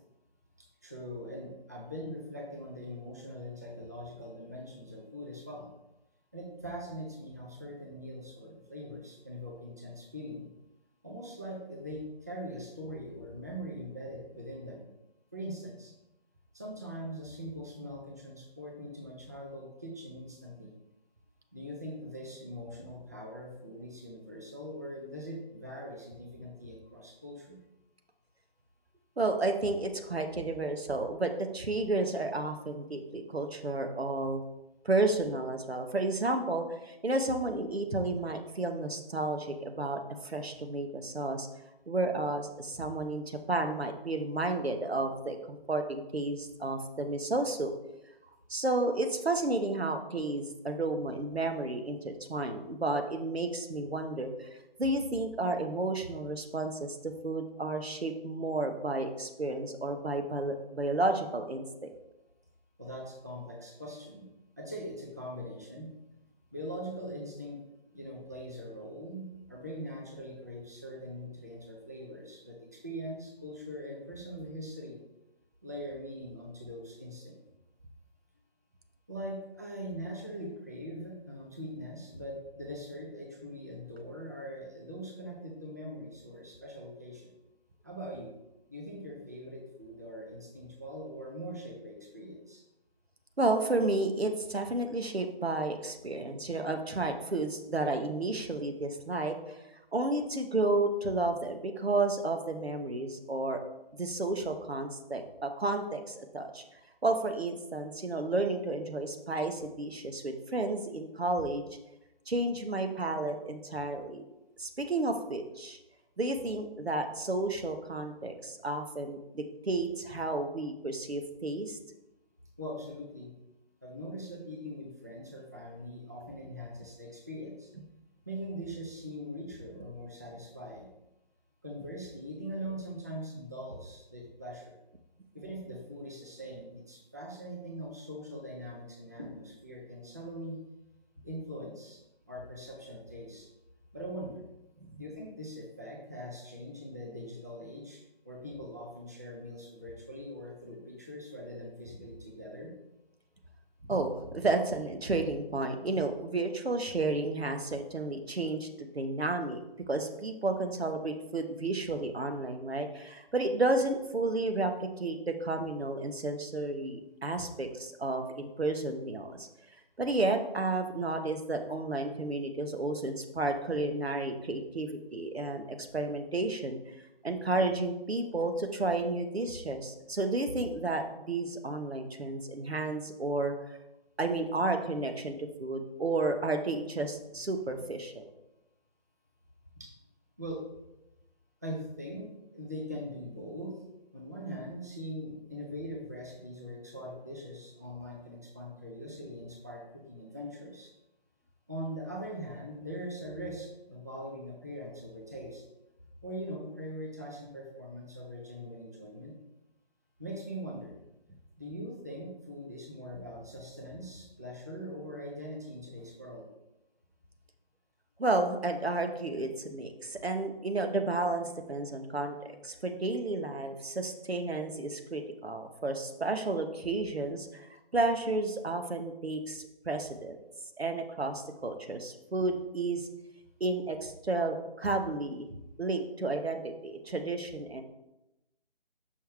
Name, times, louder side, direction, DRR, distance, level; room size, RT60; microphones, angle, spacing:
voice 1, 0.6-5.7 6.3-10.5 11.0-14.8 15.3-15.9 16.5-20.7 21.5-27.6 62.8-64.2 64.6-65.9 66.5-67.6 67.9-75.0 75.6-77.3 79.1-87.3 87.8-88.3 88.7-92.6 122.6-123.3 123.8-127.7 128.3-130.9 131.6-134.7 135.3-140.6 141.2-143.5 143.9-144.4 145.0-152.7 189.8-189.9 190.4-190.6 191.6-193.8 194.1-200.9 201.7-205.6 206.2-209.3 210.2-211.0 211.6-216.5, equal, 15° right, -2 dB, 0.5 m, -42 dB
voice 2, 29.2-34.4 34.8-41.5 41.9-47.7 48.5-54.5 54.8-61.9 93.4-99.6 99.9-103.6 104.0-106.6 107.0-111.7 112.3-114.2 114.6-115.8 116.2-121.8 144.9-145.0 153.8-159.6 159.9-169.5 170.0-176.8 177.2-183.8 184.2-188.3 218.2-230.4 230.8-233.1 233.6-235.5 235.8-237.8, right 2 dB, 85° right, 6 dB, 1.0 m, -32 dB
6.3 x 5.6 x 3.3 m, 0.93 s
figure-of-eight pair, 150°, 30 cm